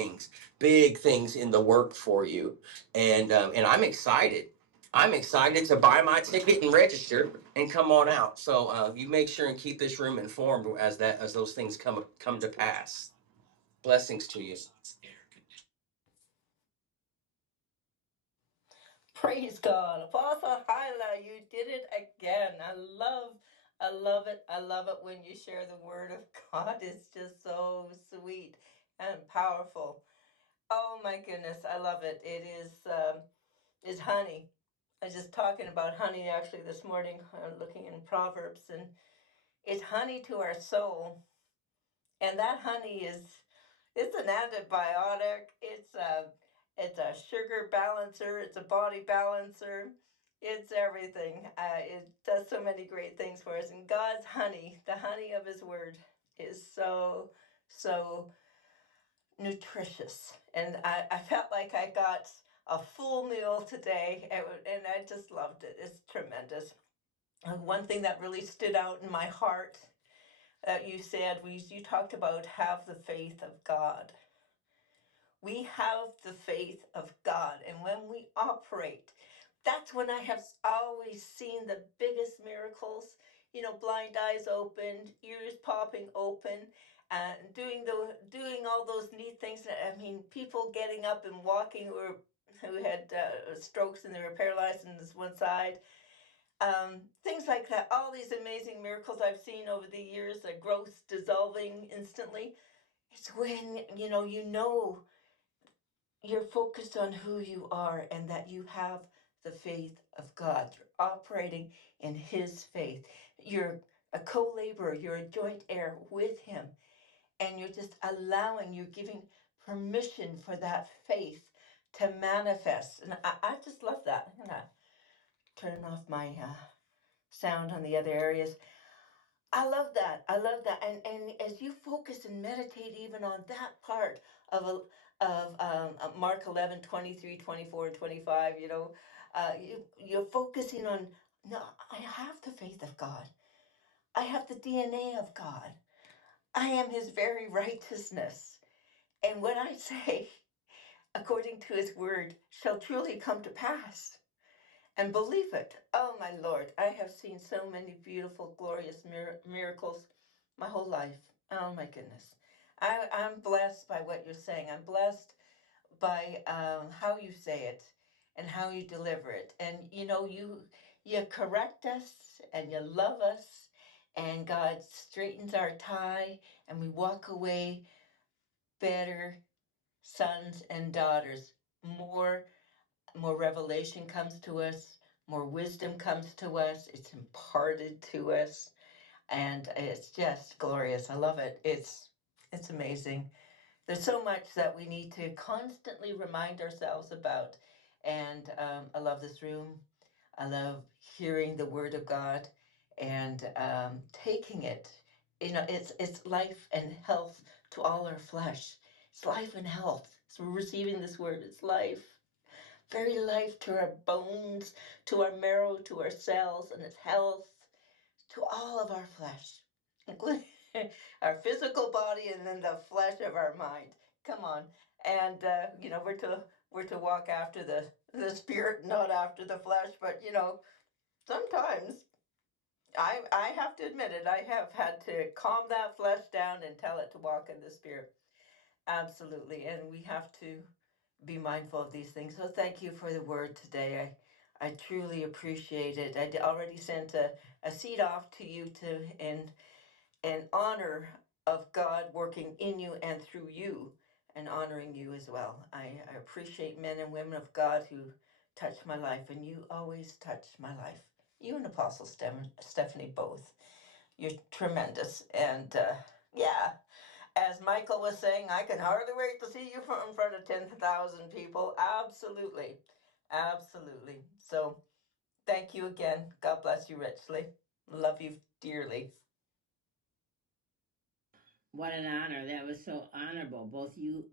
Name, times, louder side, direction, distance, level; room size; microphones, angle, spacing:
voice 1, 0.0-4.4 4.9-13.1 13.8-14.7 15.0-15.1 15.5-15.6, right 8 dB, 65° right, 0.6 m, -26 dB
voice 2, 18.8-23.3 23.8-28.5 29.0-29.9 30.7-33.2 33.8-34.4 35.0-38.9 39.7-41.1 42.2-43.4 44.0-46.3 46.8-49.9 50.4-56.0 56.4-57.2 57.7-58.2 59.4-62.4 62.7-66.7 67.4-69.9 70.1-70.3 70.6-74.0 75.4-83.1 83.5-92.1 92.5-96.3 96.6-102.5 103.1-105.0 106.2-109.0 109.4-109.9 110.2-110.7 111.0-113.7 114.3-116.7 117.4-119.2 119.7-124.6 125.6-126.7 127.3-129.0 129.5-141.1 141.4-143.3 144.1-145.7 146.0-146.1 146.5-148.6 149.2-150.4 150.7-150.9 151.2-154.1 155.0-155.6 155.9-160.0 160.6-161.2 161.5-162.3 162.8-165.2 166.0-167.9 168.4-177.8 178.8-179.3 180.0-181.5 181.8-182.4 183.1-185.0 185.3-192.1 192.5-193.6 193.9-197.5 198.0-199.8 200.4-202.4 203.0-205.0 205.4-208.8 209.1-210.0 210.3-212.1 212.5-217.4 218.3-219.6 220.2-223.9 224.2-224.6 225.0-226.4 226.7-227.9 228.1-230.7 231.3-231.9 232.9-238.0 238.9-240.6 241.2-244.1 244.6-249.8 250.2-251.2 251.5-253.9 254.3-258.1 258.6-260.9 261.4-272.7 273.3-274.7 275.5-277.4 277.9-278.3 278.6-279.0, left 5 dB, 85° left, 1.0 m, -35 dB
voice 3, 281.7-284.3, right 2 dB, 25° right, 0.6 m, -39 dB
2.9 x 2.3 x 3.2 m
cardioid pair, 120°, 37 cm